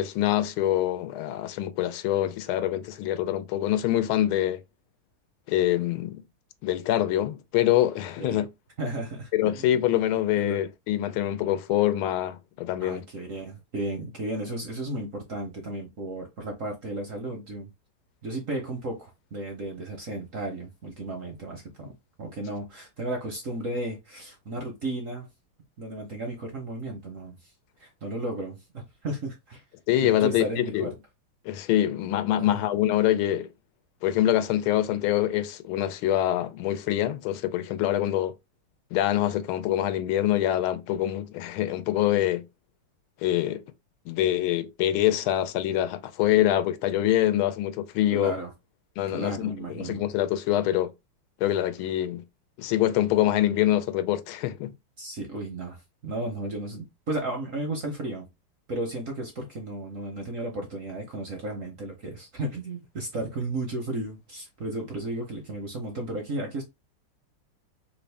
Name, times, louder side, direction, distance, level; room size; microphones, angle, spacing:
voice 1, 0.0-4.6 5.5-6.2 6.6-8.5 9.3-13.0 29.9-30.9 31.4-33.5 34.0-38.3 38.9-42.5 43.2-43.6 44.1-48.4 49.0-50.9 51.4-52.2 52.6-54.7, left 13 dB, 85° left, 1.4 m, -25 dB
voice 2, 8.8-9.7 10.3-10.6 12.8-17.7 18.2-25.3 25.8-27.5 27.8-29.6 30.0-30.9 32.4-32.6 48.1-48.5 49.1-50.0 55.0-58.3 58.7-66.6, right 2 dB, 60° right, 0.9 m, -34 dB
3.5 x 2.5 x 3.3 m
omnidirectional pair, 2.2 m